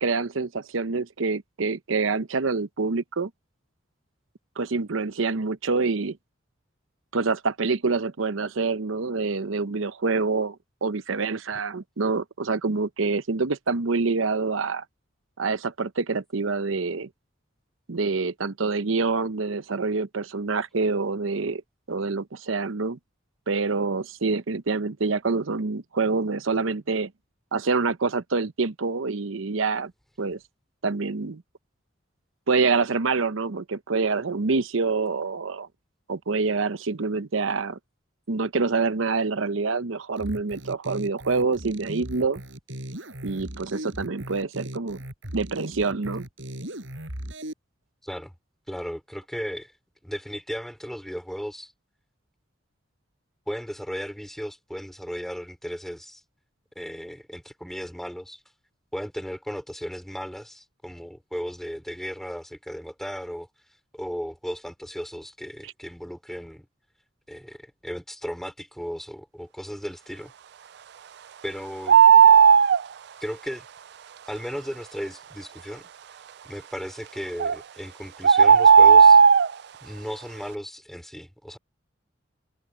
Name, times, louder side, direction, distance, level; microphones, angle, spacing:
voice 1, 0.0-3.3 4.6-6.2 7.1-10.6 10.8-14.8 15.4-17.1 17.9-21.6 21.9-23.0 23.5-27.1 27.5-29.9 30.2-30.4 30.8-31.4 32.5-35.7 36.1-37.8 38.3-42.4 43.2-45.0 45.3-46.3, right 4 dB, 90° right, 0.8 m, -26 dB
sound 1, 40.2-47.5, right 1 dB, 75° right, 5.9 m, -38 dB
voice 2, 48.7-49.7 50.0-51.7 53.5-56.2 56.8-58.4 58.9-63.5 63.9-66.7 67.3-70.3 71.4-72.0 73.2-73.7 74.3-75.9 76.4-79.2 79.8-81.6, equal, ahead, 3.7 m, -35 dB
sound 2, 71.9-72.8 77.4-77.5 78.2-79.5, right 6 dB, 55° right, 0.4 m, -13 dB
head